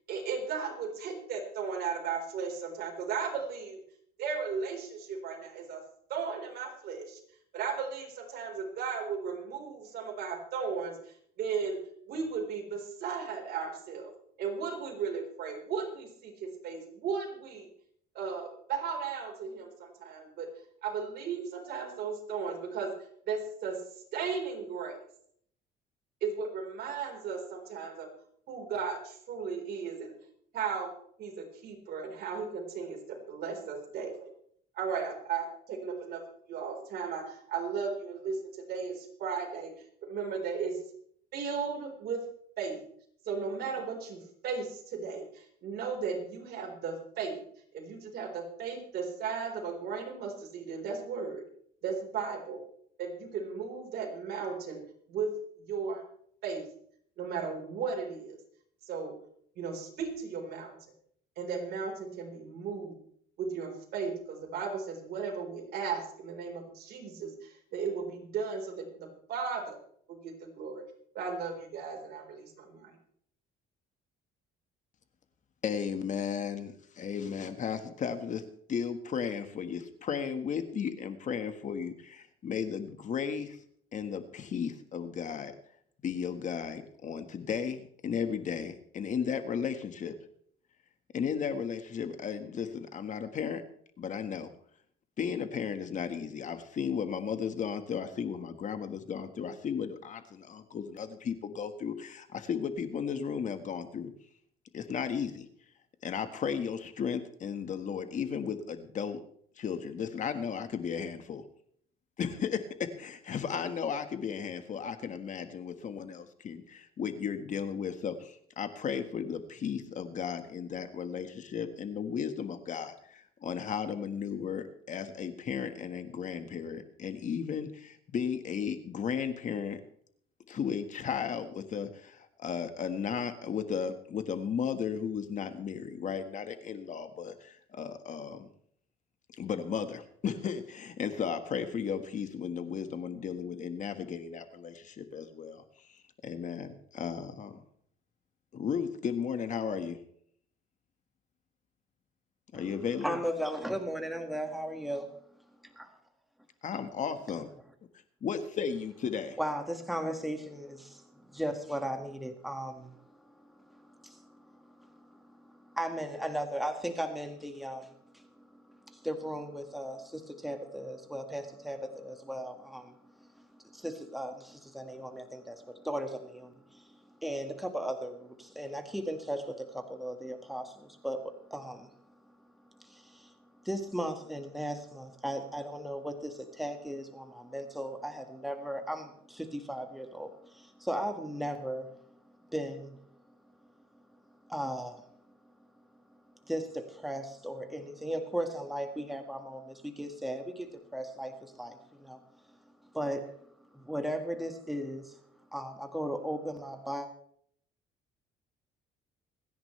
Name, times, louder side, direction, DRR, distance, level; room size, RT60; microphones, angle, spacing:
voice 1, 0.1-3.8 4.2-5.8 6.1-7.2 7.5-11.8 12.1-14.1 14.4-17.7 18.1-20.5 20.8-22.9 23.3-23.8 24.1-25.0 26.2-28.1 28.5-30.1 30.5-30.9 31.2-34.3 34.8-36.2 36.5-39.7 40.0-40.8 41.3-42.2 42.6-42.8 43.3-47.4 47.7-51.4 51.8-52.6 53.0-54.8 55.1-55.3 55.6-56.0 56.4-56.6 57.2-58.4 58.9-59.1 59.6-60.7 61.4-62.9 63.4-69.8 70.1-70.8 71.1-72.9, right 5 dB, 70° right, 1 dB, 4.4 m, -36 dB
voice 2, 75.6-78.4 78.7-83.6 83.9-85.6 86.0-90.2 91.1-93.6 94.0-94.5 95.2-104.1 104.7-105.5 106.0-109.2 109.6-111.4 112.2-129.8 130.5-138.5 139.4-147.6 148.5-150.0 152.5-153.2 156.6-157.5 158.2-159.4, left 7 dB, 45° left, 8 dB, 1.6 m, -35 dB
voice 3, 153.0-155.1 155.6-155.9 157.3-157.4 159.4-173.0 173.2-181.9 182.8-183.3 183.6-192.0 192.5-193.0 194.5-195.1 196.5-202.2 202.9-203.3 203.7-205.2 205.5-207.1, equal, ahead, 4 dB, 1.9 m, -37 dB
26.0 x 10.5 x 3.3 m, 0.63 s
cardioid pair, 110°, 17 cm